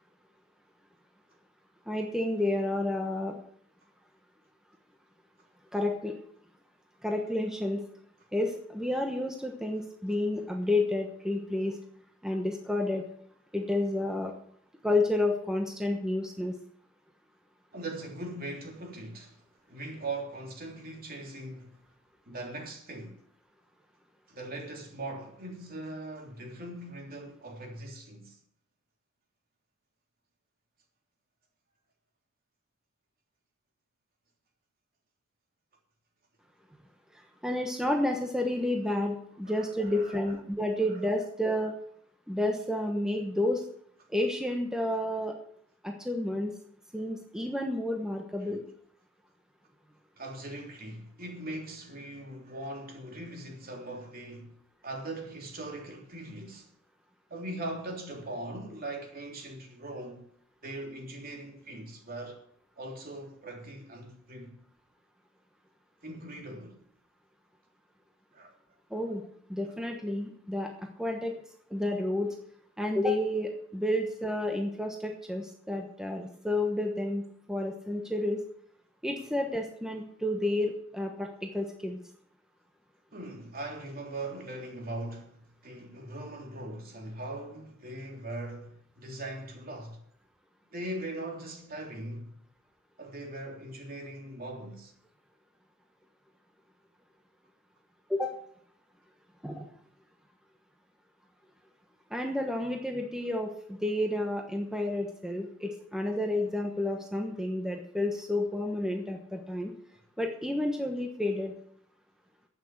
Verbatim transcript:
I think there are uh, correct corrections. Yes, we are used to things being updated, replaced, and discarded. It is a culture of constant newness. And that's a good way to put it. We are constantly chasing the next thing, the latest model. It's a different rhythm of existence. And it's not necessarily bad, just different, but it does the does uh, make those ancient uh, achievements seems even more remarkable. Absolutely. It makes me want to revisit some of the other historical periods we have touched upon, like ancient Rome. Their engineering feats were also pretty incre- incredible. Oh, definitely the aqueducts, the roads, and they built uh, infrastructures that uh, served them for centuries. It's a testament to their uh, practical skills. Hmm, I remember learning about the Roman roads and how they were designed to last. They were not just paving, uh, they were engineering marvels. And the longevity of their uh, empire itself, it's another example of something that felt so permanent at the time but eventually faded.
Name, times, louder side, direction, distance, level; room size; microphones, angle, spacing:
voice 1, 1.9-3.4 5.7-6.2 7.0-7.8 8.3-11.8 12.2-13.0 13.5-14.3 14.8-16.5 37.4-41.7 42.3-43.6 44.1-45.4 45.8-46.5 46.9-48.6 68.9-69.2 69.5-71.3 71.7-72.3 72.8-77.2 77.5-78.4 79.0-82.0 98.1-98.4 99.4-99.7 102.1-109.7 110.2-111.5, left 1 dB, 5° right, 1.1 m, -30 dB
voice 2, 17.7-19.4 19.7-21.8 22.2-23.2 24.3-28.4 39.4-40.3 40.9-41.0 48.4-48.6 50.2-54.6 54.8-56.7 57.3-60.2 60.6-62.4 62.8-64.6 66.0-66.8 68.3-68.5 83.1-90.0 90.7-92.3 93.0-94.9, right 1 dB, 50° right, 3.4 m, -40 dB
11.0 x 8.7 x 7.9 m
head